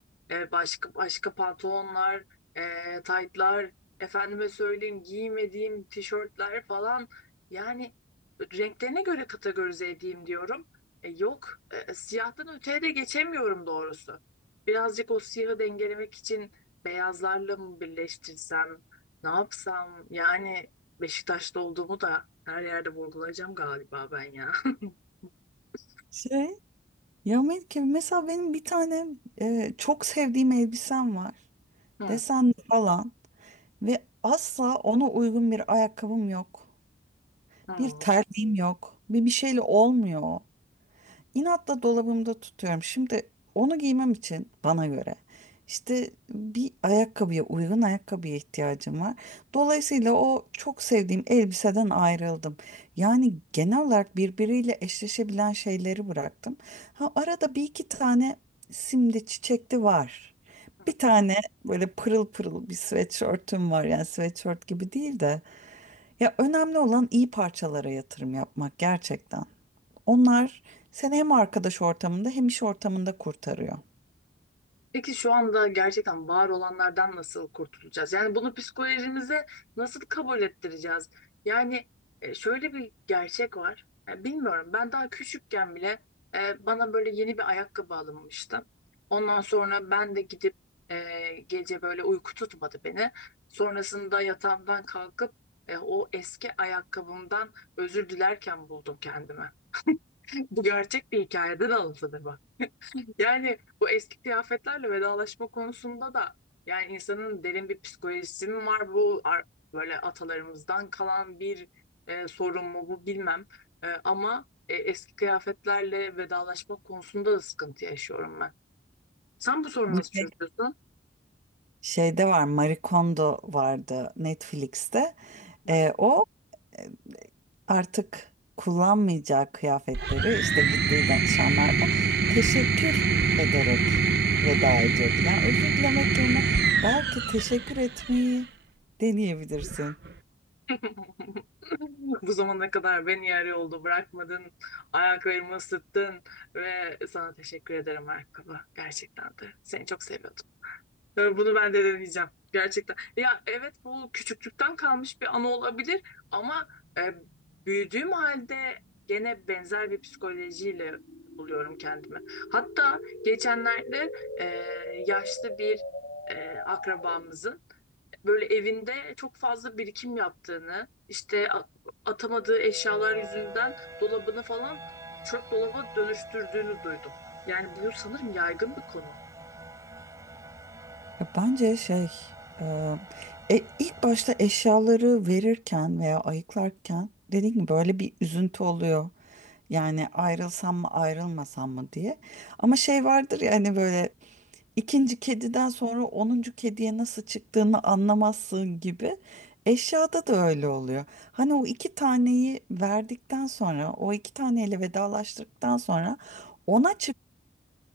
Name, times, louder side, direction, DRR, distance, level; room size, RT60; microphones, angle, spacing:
voice 1, 0.3-2.2 2.6-3.7 4.0-7.2 7.5-7.9 8.5-10.6 11.0-14.2 14.7-16.5 16.8-18.8 19.2-20.7 21.0-25.0 25.7-25.8 32.0-32.2 37.7-38.1 60.8-60.9 74.9-81.1 81.5-81.8 82.2-83.8 84.1-86.0 86.3-88.6 89.1-90.5 90.9-93.3 93.5-95.3 95.7-100.0 100.3-106.3 106.7-109.4 109.7-111.7 112.1-113.5 113.8-114.4 114.7-118.5 119.4-120.7 125.6-125.8 140.7-150.3 150.6-150.8 151.2-157.3 157.7-158.8 159.1-161.0 161.4-165.8 166.3-167.6 168.2-171.7 172.1-174.8 175.2-177.1 177.5-179.2, left 3 dB, 80° left, 3.7 m, -30 dB
voice 2, 26.1-26.6 27.2-31.3 32.1-33.1 33.5-33.6 33.8-36.4 37.8-40.4 41.3-43.3 43.5-45.1 45.7-58.3 58.7-60.3 60.5-69.5 70.1-73.8 119.9-120.2 121.8-126.2 126.8-127.2 127.7-128.3 128.6-133.0 133.4-133.8 134.4-138.5 139.0-139.9 181.3-182.3 182.6-194.1 194.8-207.1, right 1 dB, 40° right, 1.4 m, -26 dB
sound 1, 129.9-138.3 139.5-140.2, right 5 dB, 60° right, 0.6 m, -24 dB
sound 2, 156.1-167.4, left 1 dB, 65° left, 5.6 m, -41 dB
sound 3, 172.2-185.2, right 1 dB, 20° right, 7.2 m, -45 dB
open air
head